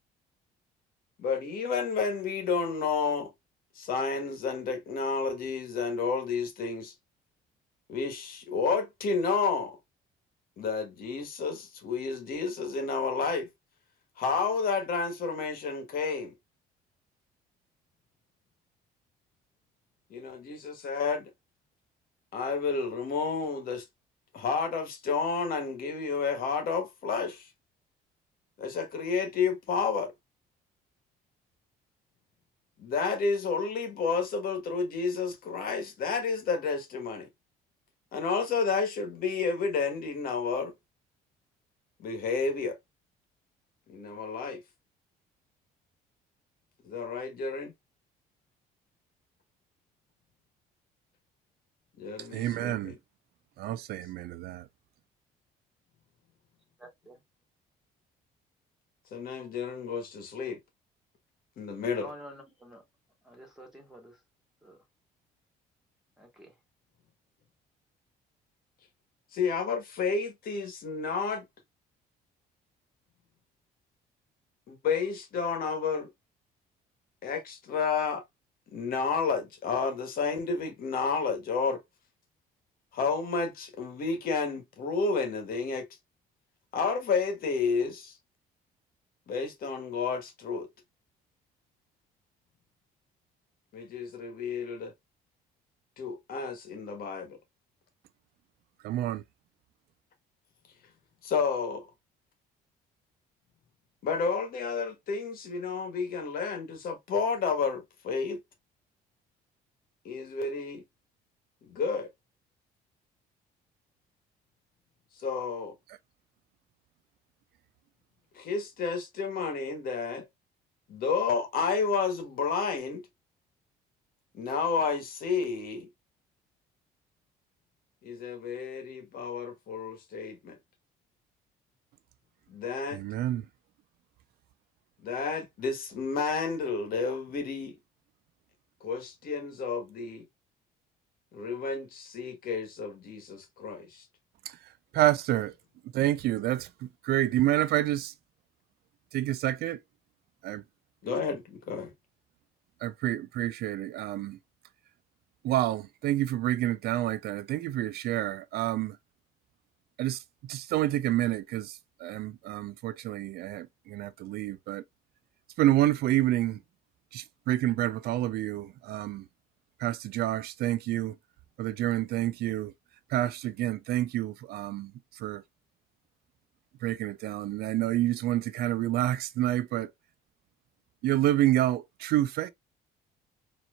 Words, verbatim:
But even when we don't know science and technologies and all these things, we sh- ought to know that Jesus, who is Jesus in our life, how that transformation came. You know, Jesus said, I will remove the heart of stone and give you a heart of flesh. That's a creative power. That is only possible through Jesus Christ. That is the testimony. And also that should be evident in our behavior, in our life. Is that right, Jaren? Jaren amen. I'll say amen to that. Sometimes Jaren goes to sleep in the middle. No, no, no, no. I'm just searching for this. So, okay. See, our faith is not based on our extra knowledge or the scientific knowledge or how much we can prove anything. Our faith is based on God's truth, which is revealed to us in the Bible. Come on. So, but all the other things, you know, we can learn to support our faith is very good. So, his testimony that though I was blind, now I see, is a very powerful statement. That, amen. That dismantled every questions of the revenge seekers of Jesus Christ. Pastor, thank you. That's great. Do you mind if I just take a second? I Go ahead. Go ahead. I pre- appreciate it. Um, wow. Thank you for breaking it down like that. Thank you for your share. Um, I just just only take a minute because I'm unfortunately I have, I'm gonna have to leave. But it's been a wonderful evening, just breaking bread with all of you. Um, Pastor Josh, thank you. Brother Jaren, thank you. Pastor, again, thank you um, for breaking it down. And I know you just wanted to kind of relax tonight, but you're living out true faith.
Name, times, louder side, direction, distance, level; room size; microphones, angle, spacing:
voice 1, 1.2-3.3 3.7-6.9 7.9-9.8 10.6-13.5 14.2-16.3 20.1-21.3 22.3-23.8 24.3-27.5 28.6-30.1 32.8-37.3 38.1-40.7 42.0-42.8 43.9-44.6 46.8-47.7 52.0-53.0 59.1-60.6 61.6-62.1 69.3-71.4 74.7-76.1 77.2-78.2 78.7-81.8 82.9-85.9 86.7-88.2 89.3-90.7 93.7-94.9 96.0-97.4 101.2-101.9 104.0-108.4 110.0-110.8 111.6-112.1 115.2-115.7 118.3-120.2 120.9-123.0 124.3-125.9 128.0-130.6 132.5-133.0 135.0-137.7 138.8-140.3 141.3-144.0 151.0-151.9, left 5 dB, 60° left, 1.5 m, -31 dB
voice 2, 52.3-52.9 53.6-54.6 98.8-99.2 132.9-133.4 144.9-145.5 145.9-148.1 149.1-149.8 150.4-150.6 152.8-154.4 155.4-159.0 160.0-160.2 160.5-164.8 165.6-166.6 167.1-169.2 169.8-171.2 171.6-172.7 173.1-174.9 175.2-175.4 176.8-179.9 181.0-182.5, right 14 dB, 70° right, 0.4 m, -28 dB
voice 3, 56.8-57.2 62.0-62.8 63.2-64.2 64.6-64.8 66.2-66.5, equal, ahead, 2.0 m, -49 dB
4.2 x 2.9 x 2.4 m
cardioid pair, 110°, 17 cm